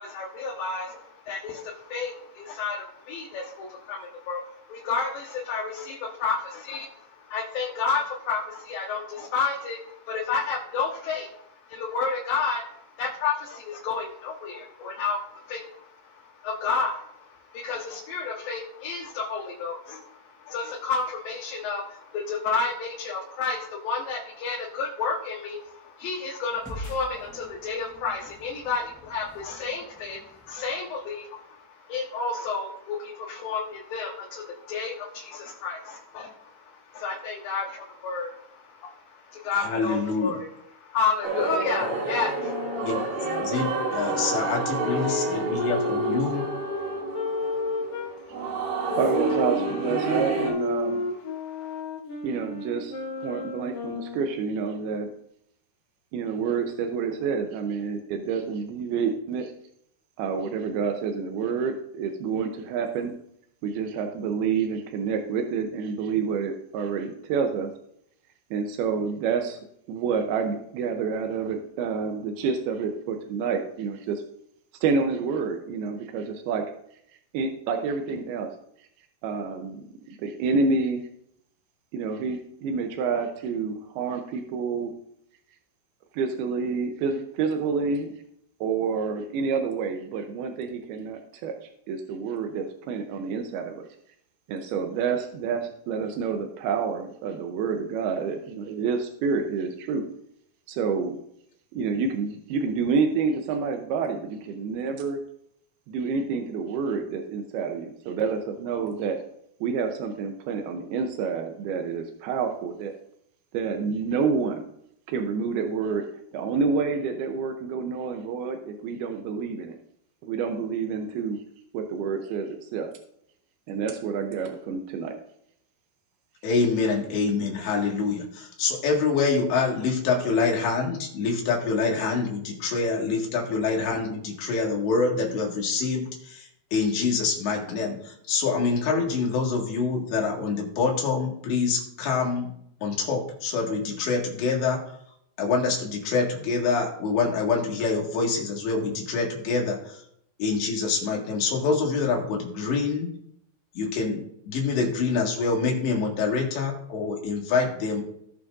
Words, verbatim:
I realize that it's the faith inside of me that's overcoming the world. Regardless if I receive a prophecy, I thank God for prophecy. I don't despise it. But if I have no faith in the word of God, that prophecy is going nowhere without the faith of God. Because the spirit of faith is the Holy Ghost. So it's a confirmation of the divine nature of Christ. The one that began a good work in me, he is going to perform it until the day of Christ. And anybody who have the same faith, same belief, it also will be performed in them until the day of Jesus Christ. So I thank God for the word. To God be all the glory. Hallelujah. Yes. Is it uh, Sir Ati, please? Let me hear from you. Prophet House, that's right. And, um, you know, just point blank from the scripture, you know, that, you know, the words, that's what it says. I mean, it, it doesn't deviate. Uh, whatever God says in the word, it's going to happen. We just have to believe and connect with it and believe what it already tells us. And so that's what I gather out of it, uh, the gist of it for tonight, you know, just stand on his word, you know, because it's like, it, like everything else. Um, the enemy, you know, he, he may try to harm people physically, phys- physically or any other way, but one thing he cannot touch is the word that's planted on the inside of us. And so that's that's let us know the power of the word of God. It, you know, it is spirit, it is truth. So, you know, you can you can do anything to somebody's body, but you can never do anything to the word that's inside of you. So that lets us know that we have something planted on the inside that is powerful, that that no one can remove that word. The only way that that word can go null and void is if we don't believe in it. If we don't believe into what the word says itself. And that's what I got from tonight. Amen and amen. Hallelujah. So everywhere you are, lift up your right hand. Lift up your right hand. We declare, lift up your right hand. We declare the word that you have received in Jesus' mighty name. So I'm encouraging those of you that are on the bottom, please come on top so that we declare together. I want us to declare together. We want. I want to hear your voices as well. We declare together in Jesus' mighty name. So those of you that have got green, you can give me the green as well. Make me a moderator or invite them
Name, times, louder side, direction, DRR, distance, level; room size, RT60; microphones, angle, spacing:
voice 1, 0.0-43.5 44.1-44.3 45.1-45.7 46.7-49.0 51.3-51.7, left 4 dB, 65° left, -3 dB, 2.6 m, -31 dB
sound 1, 26.5-31.2, equal, 5° right, 1.3 m, -44 dB
voice 2, 39.6-40.3 42.8-43.0 43.4-46.4 126.4-142.5 142.8-144.8 145.4-150.0 150.4-153.1 153.8-158.0, left 4 dB, 80° left, -1 dB, 4.1 m, -26 dB
sound 2, 41.2-50.5, right 3 dB, 60° right, 4.0 m, -29 dB
sound 3, 42.3-48.1 48.9-54.5, left 3 dB, 45° left, 2.9 m, -32 dB
voice 3, 49.0-51.0 52.2-55.1 56.1-59.5 60.2-63.2 63.6-67.7 68.5-69.6 69.9-74.2 74.8-76.6 77.3-78.5 79.2-81.1 81.9-84.9 86.1-88.1 88.6-93.8 94.5-100.0 100.7-101.2 101.7-105.2 105.9-109.2 109.6-112.9 113.5-114.7 115.1-116.1 116.3-119.8 120.2-121.4 121.7-122.9 123.7-125.1, right 5 dB, 80° right, 4 dB, 2.5 m, -28 dB
18.0 x 6.1 x 2.6 m, 0.72 s
omnidirectional pair, 5.0 m